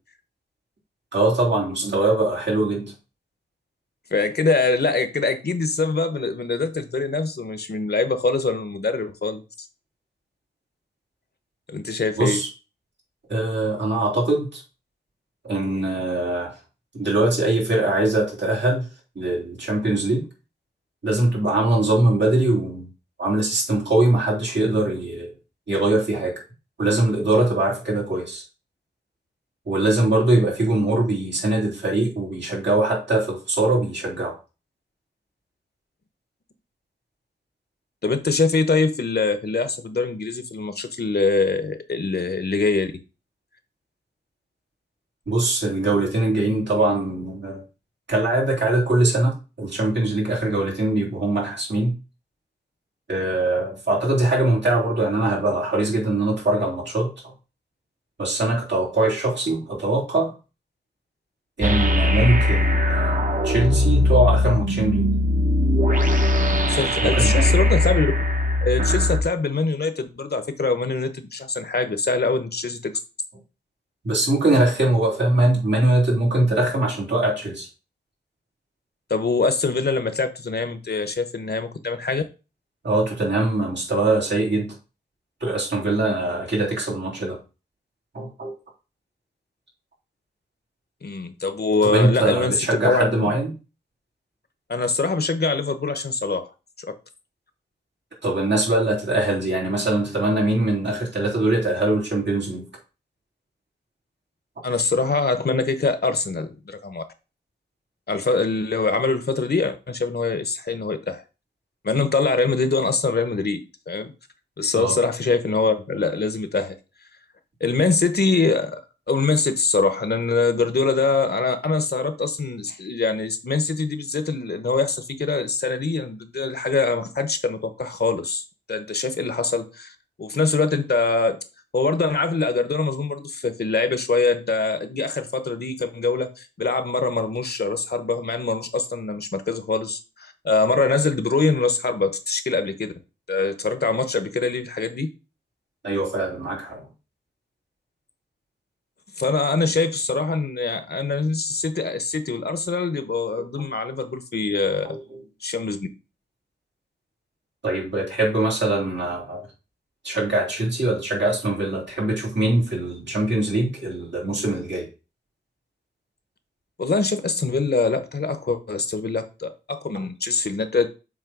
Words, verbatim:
اه طبعا مستواه بقى حلو جدا. فكده لا كده اكيد السبب بقى من من اداره الفريق نفسه، مش من اللعيبه خالص ولا من المدرب خالص. انت شايف ايه؟ بص، آه انا اعتقد ان آه دلوقتي اي فرقه عايزه تتاهل للتشامبيونز ليج لازم تبقى عامله نظام من بدري و- وعامله سيستم قوي محدش يقدر ي- يغير فيه حاجه، ولازم الاداره تبقى عارفه كده كويس، ولازم برضو يبقى في جمهور بيساند الفريق وبيشجعه حتى في الخساره بيشجعه. طب انت شايف ايه طيب في ال- في اللي هيحصل في الدوري الانجليزي في الماتشات اللي, اللي اللي جايه دي؟ بص الجولتين الجايين طبعا آه، كالعاده كعاده كل سنه الشامبيونز ليج اخر جولتين بيبقوا هم الحاسمين. آه، فاعتقد دي حاجه ممتعه برضو، يعني انا هبقى حريص جدا ان انا اتفرج على الماتشات. بس انا كتوقعي الشخصي اتوقع ان ممكن آه، تشيلسي تقع اخر ماتشين دول. ممكن تشيلسي برضه هتلعب تشيلسي هتلعب بالمان يونايتد برضه على فكره، ومان يونايتد مش احسن حاجه، سهل قوي ان تشيلسي تكسب. بس ممكن يرخموا بقى، فاهم؟ مان مان يونايتد ممكن ترخم عشان توقع تشيلسي. طب واستون فيلا لما تلعب توتنهام، انت شايف ان هي ممكن تعمل حاجه؟ اه توتنهام مستواها سيء جدا. استون فيلا اكيد هتكسب الماتش ده. امم طب طب انت ولا المان سيتي بتشجع حد طبعا. معين؟ انا الصراحه بشجع ليفربول عشان صلاح مش اكتر. طب الناس بقى اللي هتتأهل دي يعني مثلا تتمنى مين من اخر ثلاثة دول يتأهلوا للشامبيونز ليج؟ انا الصراحه اتمنى كيكا ارسنال ده رقم واحد. الف... اللي هو عمله الفتره دي انا شايف ان هو يستحق ان هو يتاهل، مع انه مطلع ريال مدريد وانا اصلا ريال مدريد فاهم. بس هو اه الصراحه في شايف ان هو لا لازم يتاهل. المان سيتي او المان سيتي الصراحه، لان جوارديولا ده انا انا استغربت اصلا، يعني مان سيتي دي بالذات ان هو يحصل فيه كده السنه دي، يعني دي حاجه ما حدش كان متوقعها خالص. انت أنت شايف ايه اللي حصل؟ وفي نفس الوقت انت، هو برضه انا عارف ان جوارديولا مظلوم برضه في, في اللعيبه شويه. انت جه اخر فتره دي كام جوله بيلعب مره مرموش راس حربه، مع ان مرموش اصلا مش مركزه خالص. آه، مره نزل دي بروين راس حربه في التشكيل قبل كده. أنت اتفرجت على ماتش قبل كده ليه الحاجات دي؟ ايوه فعلا معاك حق. فانا انا شايف الصراحه ان انا السيتي السيتي والارسنال يبقوا ضمن مع ليفربول في الشامبيونز ليج. طيب تحب مثلا آه، تشجع تشيلسي ولا تشجع استون فيلا؟ تحب تشوف مين في الشامبيونز ليج الموسم الجاي؟ والله انا شايف استون فيلا لا لا اقوى، استون فيلا اقوى من تشيلسي. النتائج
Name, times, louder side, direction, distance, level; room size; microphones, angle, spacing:
voice 1, 1.1-2.9 12.2-12.5 13.3-14.6 15.4-16.5 16.9-18.9 19.1-20.3 21.0-22.9 23.2-25.3 25.7-26.4 26.8-28.4 29.6-34.4 45.3-47.6 48.1-51.9 53.1-57.3 58.2-60.3 61.6-65.1 67.0-67.6 74.0-77.7 82.8-84.7 85.4-87.4 88.1-88.5 91.8-93.5 98.2-102.7 114.7-115.0 145.8-146.9 154.8-155.2 157.6-159.4 160.0-164.9, right 2 dB, 90° right, 3.3 m, -22 dB
voice 2, 4.1-9.4 11.7-12.4 38.0-42.9 66.7-68.1 68.6-73.0 79.1-82.2 91.0-93.4 94.7-96.5 96.8-97.0 104.6-107.0 108.1-111.2 111.8-114.1 114.6-116.8 117.6-118.8 119.1-131.4 131.7-142.9 143.3-145.1 149.2-155.0 155.4-155.9 166.8-170.9, left 4 dB, 65° left, 1.0 m, -23 dB
sound 1, 61.6-69.2, left 1 dB, 50° right, 0.9 m, -20 dB
7.4 x 3.0 x 6.0 m
wide cardioid pair, 70°, 18 cm